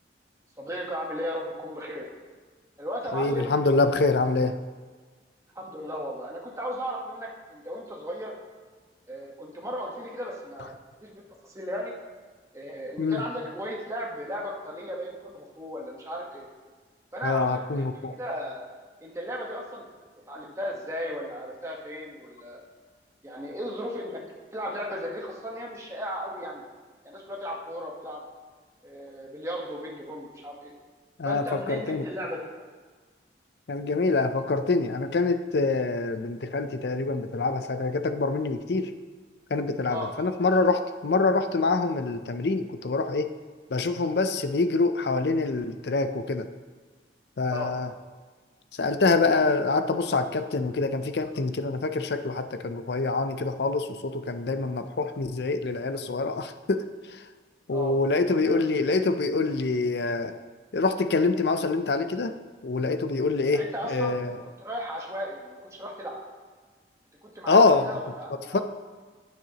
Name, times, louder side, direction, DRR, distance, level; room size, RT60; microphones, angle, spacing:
voice 1, 0.6-2.1 2.8-3.5 5.5-8.3 9.1-11.9 12.5-16.5 17.1-17.8 18.1-18.6 19.0-19.9 20.3-22.6 23.2-24.2 24.5-26.6 27.0-28.2 28.8-30.7 31.2-32.5 39.9-40.1 47.5-47.7 57.7-58.0 58.4-58.6 63.5-64.2 64.6-66.2 67.2-67.6 67.8-68.6, equal, 15° right, -2 dB, 1.3 m, -35 dB
voice 2, 3.1-4.5 13.0-13.2 17.2-18.1 31.2-32.0 33.7-38.9 39.5-43.3 43.7-46.5 47.4-47.9 48.8-56.8 57.1-57.2 57.7-60.4 60.7-62.3 62.6-64.3 67.5-67.9 68.5-68.6, left 3 dB, 70° left, 9 dB, 0.5 m, -25 dB
12.0 x 9.4 x 2.9 m, 1.4 s
head